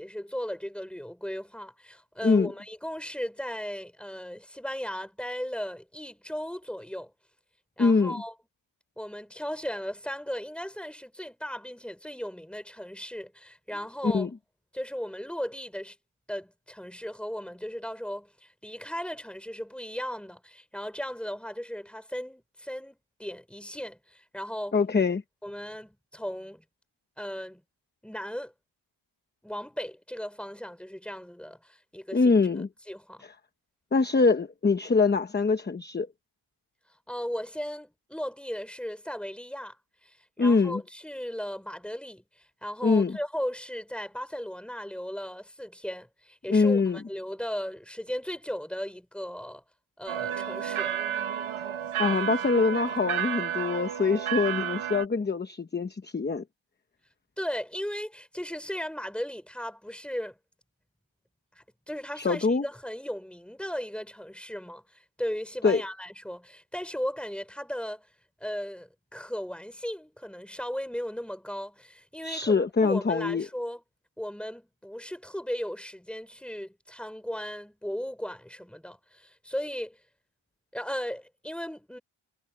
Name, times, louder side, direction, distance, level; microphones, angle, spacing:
voice 1, 0.0-7.1 7.8-8.3 9.0-14.3 14.7-16.0 16.3-24.8 25.4-26.6 27.2-27.6 28.0-28.5 29.4-32.3 32.9-33.3 37.1-39.8 40.0-49.6 50.0-51.0 57.4-60.3 61.6-68.1 68.4-73.8 74.2-80.0 80.7-82.0, equal, ahead, 3.6 m, -36 dB
voice 2, 7.8-8.2 14.0-14.3 24.7-25.2 32.1-32.7 33.9-36.1 40.4-40.8 42.8-43.2 46.5-47.0 52.0-56.4 62.2-62.6 65.6-65.8 72.2-73.5, left 4 dB, 20° left, 0.9 m, -24 dB
sound 1, 50.1-55.0, right 10 dB, 80° right, 1.3 m, -31 dB
wide cardioid pair, 175°, 49 cm